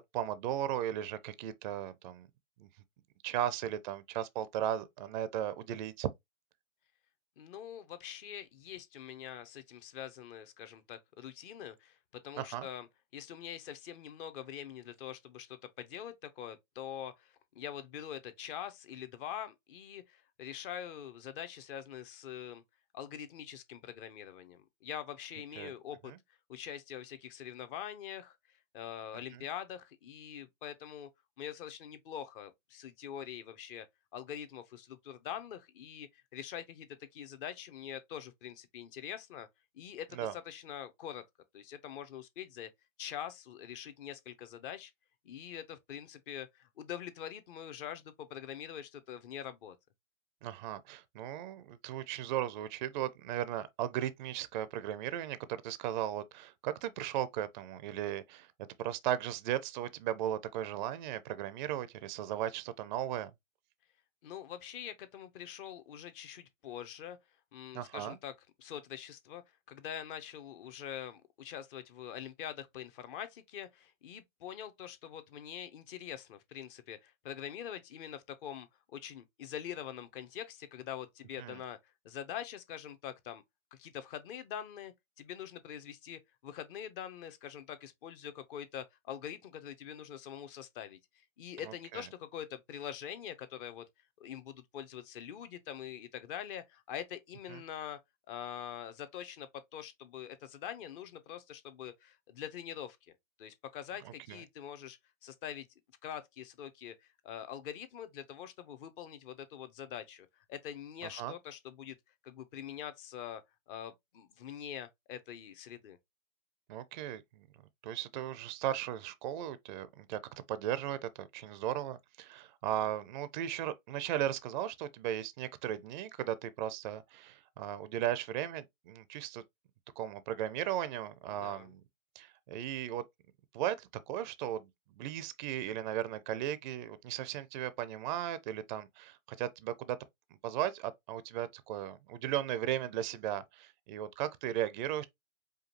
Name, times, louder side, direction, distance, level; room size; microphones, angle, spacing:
voice 1, 0.0-2.3 2.6-2.7 3.2-6.1 12.4-12.7 25.6-25.7 26.1-26.2 29.3-29.4 40.1-40.3 50.4-58.5 58.8-63.3 67.7-68.2 81.4-81.6 91.9-92.0 97.5-97.6 104.3-104.4 111.2-111.3 116.7-117.5 117.8-120.2 120.5-129.4 130.0-131.8 132.2-133.0 133.5-134.7 135.0-140.0 140.4-145.0, right 11 dB, 40° right, 0.4 m, -36 dB
voice 2, 7.4-12.9 13.1-22.6 22.9-26.1 26.5-28.4 28.7-31.1 31.4-33.9 34.1-39.5 39.7-41.2 41.5-42.7 43.0-44.9 45.2-49.8 64.2-67.2 67.5-68.3 68.6-83.4 83.7-93.9 94.2-98.0 98.3-103.1 103.4-105.7 106.0-112.0 112.2-113.4 113.7-116.0 131.3-131.7, left 9 dB, 40° left, 0.8 m, -44 dB
5.0 x 2.3 x 2.9 m
hypercardioid pair, 135°, 40 cm